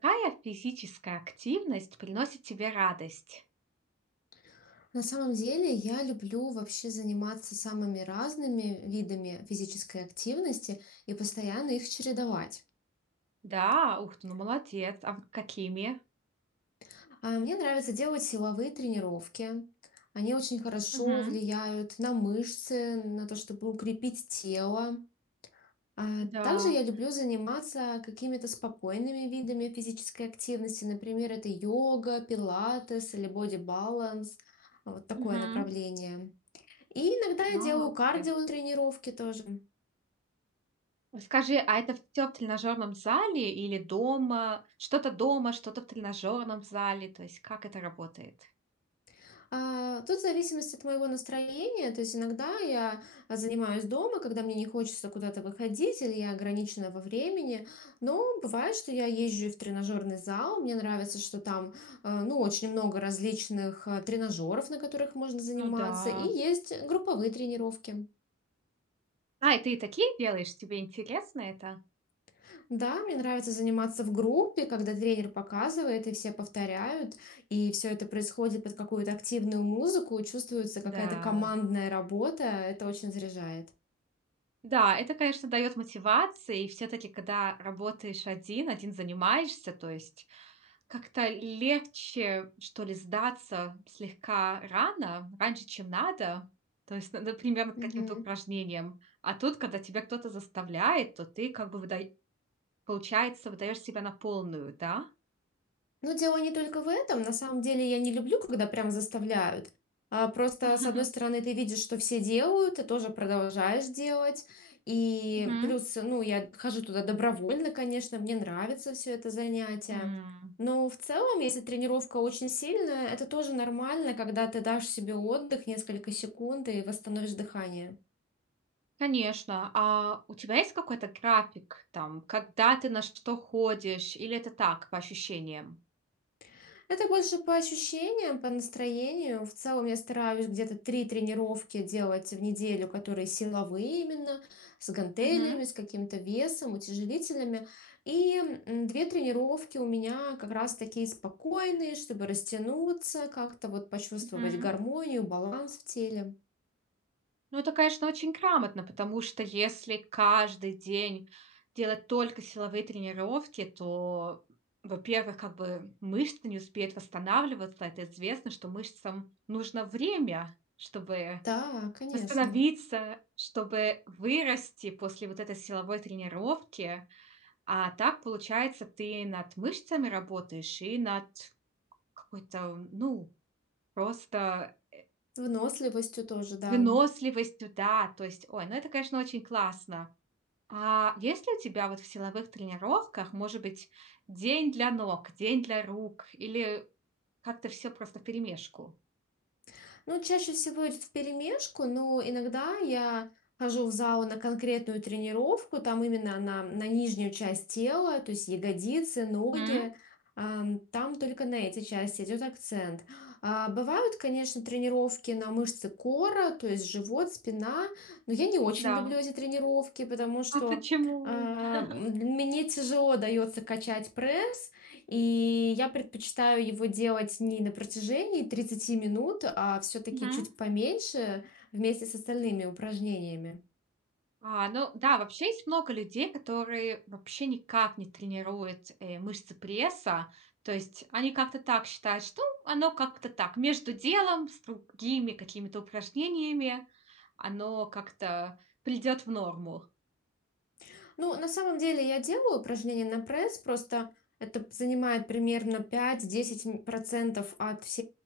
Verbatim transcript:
Какая физическая активность приносит тебе радость? На самом деле я люблю вообще заниматься самыми разными видами физической активности и постоянно их чередовать. Да, ух ты, ну молодец. А вот какими? А, Мне нравится делать силовые тренировки. Они очень хорошо Мгм. влияют на мышцы, на то, чтобы укрепить тело. А, Также Да. я люблю заниматься какими-то спокойными видами физической активности. Например, это йога, пилатес или боди-баланс. Вот такое Мгм. направление. И иногда я А, делаю ух ты. кардио-тренировки тоже. Скажи, а это все в тренажерном зале или дома? Что-то дома, что-то в тренажерном зале? То есть как это работает? А, Тут в зависимости от моего настроения, то есть иногда я а, занимаюсь дома, когда мне не хочется куда-то выходить или я ограничена во времени, но бывает, что я езжу и в тренажерный зал, мне нравится, что там а, ну, очень много различных а, тренажеров, на которых можно Ну заниматься, и да. есть групповые тренировки. А, и ты и такие делаешь? Тебе интересно это? Да, мне нравится заниматься в группе, когда тренер показывает, и все повторяют, и все это происходит под какую-то активную музыку, чувствуется какая-то Да. командная работа, это очень заряжает. Да, это, конечно, дает мотивации. И все таки когда работаешь один, один занимаешься, то есть как-то легче, что ли, сдаться слегка рано, раньше, чем надо. То есть, н например, над каким-то Мгм. упражнением. А тут, когда тебя кто-то заставляет, то ты как бы выдай получается, выдаешь себя на полную, да? Но дело не только в этом. На самом деле я не люблю, когда прям заставляют. А, Просто, с одной стороны, ты видишь, что все делают, ты тоже продолжаешь делать. И Мгм. плюс, ну, я хожу туда добровольно, конечно, мне нравится все это занятие. М. Но в целом, если тренировка очень сильная, это тоже нормально, когда ты дашь себе отдых несколько секунд и восстановишь дыхание. Конечно. А у тебя есть какой-то график, там, когда ты на что ходишь, или это так, по ощущениям? Это больше по ощущениям, по настроению. В целом я стараюсь где-то три тренировки делать в неделю, которые силовые именно, с Мгм. гантелями, с каким-то весом, утяжелителями. И м, две тренировки у меня как раз такие спокойные, чтобы растянуться, как-то вот почувствовать Мгм. гармонию, баланс в теле. Ну, это, конечно, очень грамотно, потому что если каждый день делать только силовые тренировки, то, во-первых, как бы мышцы не успеют восстанавливаться. Это известно, что мышцам нужно время, чтобы Да, конечно. восстановиться, чтобы вырасти после вот этой силовой тренировки. А так, получается, ты над мышцами работаешь и над какой-то, ну, просто Выносливостью тоже, да. выносливостью, да. То есть, ой, ну это, конечно, очень классно. А есть ли у тебя вот в силовых тренировках, может быть, день для ног, день для рук или как-то все просто вперемешку? Ну, чаще всего идет вперемешку, но иногда я хожу в зал на конкретную тренировку, там именно на, на нижнюю часть тела, то есть ягодицы, Мгм. ноги. Ам, Там только на эти части идет акцент. А, Бывают, конечно, тренировки на мышцы кора, то есть живот, спина, но я не очень люблю Да. эти тренировки, потому А что почему? а, м, мне тяжело дается качать пресс, и я предпочитаю его делать не на протяжении тридцати минут, а все-таки Мгм. чуть поменьше вместе с остальными упражнениями. А, ну да, вообще есть много людей, которые вообще никак не тренируют, э, мышцы пресса. То есть они как-то так считают, что оно как-то так, между делом, с другими какими-то упражнениями, оно как-то придет в норму. Ну, на самом деле я делаю упражнения на пресс, просто это занимает примерно пять-десять м- процентов от всей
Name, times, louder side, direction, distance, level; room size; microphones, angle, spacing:
voice 1, 0.0-3.4 13.4-16.0 20.9-21.4 26.2-26.7 35.2-35.7 37.5-38.2 41.1-41.8 42.1-48.3 65.6-66.3 69.4-71.8 80.8-81.5 84.6-90.1 90.3-90.5 90.9-96.5 96.9-98.9 99.2-102.1 102.9-105.1 110.6-111.0 115.4-115.7 119.9-120.5 129.0-135.8 145.2-145.6 154.2-154.7 157.5-164.4 164.8-170.5 170.8-171.4 172.3-177.3 177.7-181.5 182.3-183.3 184.0-184.7 184.9-185.0 186.6-190.1 190.7-196.8 197.4-198.9 209.5-209.9 218.8-219.1 220.5-222.0 230.1-230.5 234.4-240.3 240.7-246.8 247.4-248.5 248.9-249.8, right 5 dB, 35° right, 0.3 m, -32 dB
voice 2, 4.5-12.6 16.9-19.6 20.1-25.0 26.0-34.3 34.9-36.3 37.0-39.6 49.2-68.1 72.4-83.6 97.8-98.3 106.0-109.6 110.1-120.1 120.6-127.9 136.5-156.3 171.4-172.6 185.4-187.0 199.7-203.3 203.6-209.9 210.4-220.8 221.2-233.6 250.8-254.1 254.4-258.0, left 3 dB, 45° left, 0.5 m, -32 dB
2.9 x 2.2 x 4.1 m
head